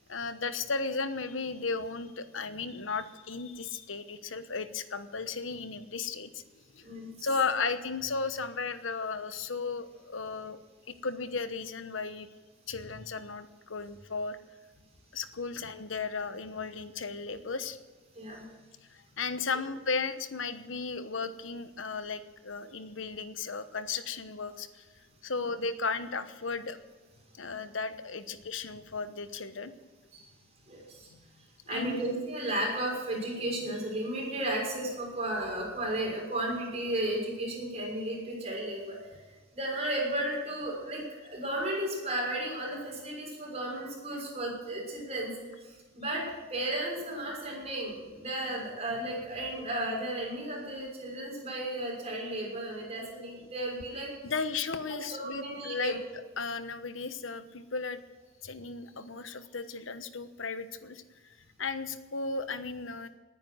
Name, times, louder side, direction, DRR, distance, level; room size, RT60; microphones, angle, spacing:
voice 1, 0.1-6.4 6.7-6.9 7.2-10.6 10.9-12.3 12.7-14.4 15.1-17.8 18.9-24.9 25.2-26.8 27.4-29.7 31.7-32.0 54.2-56.0 56.4-58.0 58.4-61.0 61.6-63.1, left 4 dB, 80° left, 11 dB, 1.1 m, -35 dB
voice 2, 6.8-7.3 18.1-18.4 30.1-30.2 30.7-31.1 31.7-39.0 39.5-45.3 45.6-46.2 46.5-54.1 54.9-55.9, right 1 dB, 35° right, -1 dB, 6.1 m, -34 dB
19.0 x 10.0 x 6.4 m, 1.3 s
head